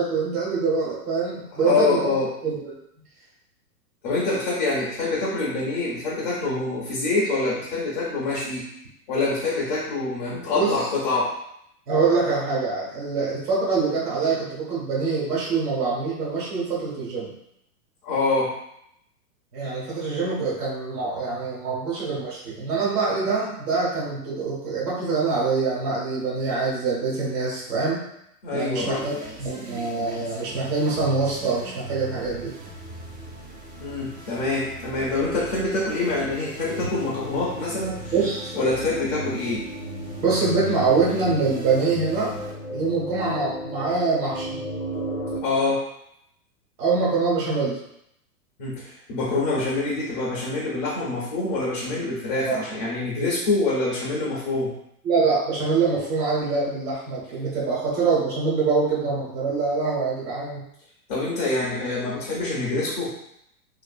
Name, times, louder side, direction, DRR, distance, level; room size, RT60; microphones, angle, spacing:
voice 1, 0.0-2.7 10.5-10.8 11.9-17.3 19.5-28.1 28.5-29.1 29.4-32.5 38.1-38.5 40.2-42.3 42.7-44.6 46.8-47.8 52.3-52.6 55.0-60.6, right 4 dB, 80° right, -7 dB, 1.2 m, -24 dB
voice 2, 1.6-2.3 4.0-8.7 9.1-11.3 18.0-18.5 28.4-29.1 33.8-38.1 38.5-39.6 45.4-45.8 48.6-54.7 61.1-63.1, left 3 dB, 35° left, -4 dB, 0.4 m, -25 dB
sound 1, 28.8-42.5, right 2 dB, 45° right, 0.8 m, -40 dB
sound 2, 32.3-45.4, equal, 70° left, 0.7 m, -36 dB
2.6 x 2.5 x 2.2 m, 0.76 s
hypercardioid pair, 150°, 46 cm